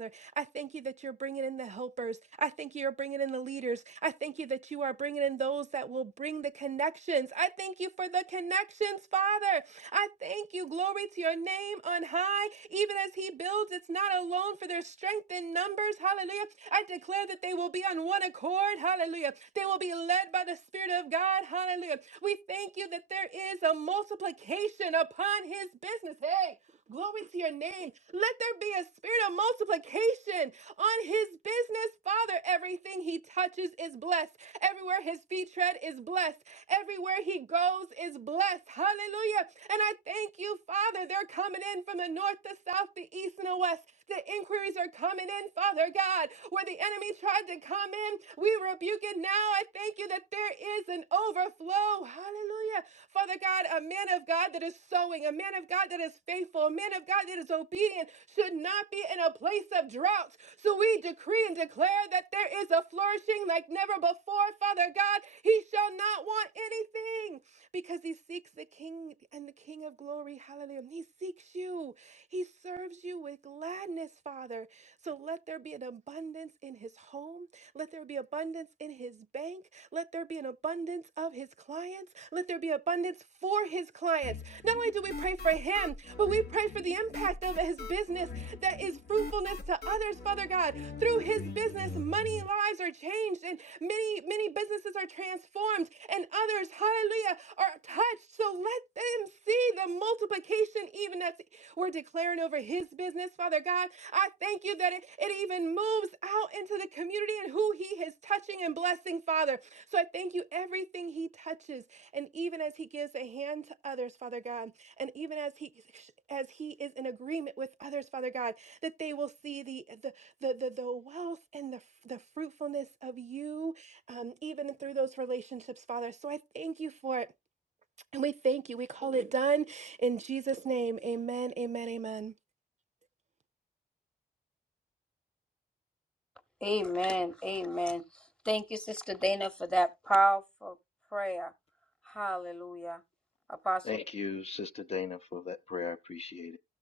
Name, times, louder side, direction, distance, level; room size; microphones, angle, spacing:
voice 1, 0.0-26.6 26.9-43.8 44.1-67.4 67.7-127.3 128.1-132.3, right 5 dB, 45° right, 0.4 m, -32 dB
sound 1, 84.2-92.5, left 3 dB, 80° left, 1.0 m, -42 dB
voice 2, 136.6-138.0 138.4-140.7 141.1-141.5 142.1-143.0 143.5-143.9, right 1 dB, 5° left, 0.9 m, -31 dB
voice 3, 143.8-146.6, left 5 dB, 40° left, 0.6 m, -37 dB
16.5 x 6.5 x 2.2 m
wide cardioid pair, 85°, 16 cm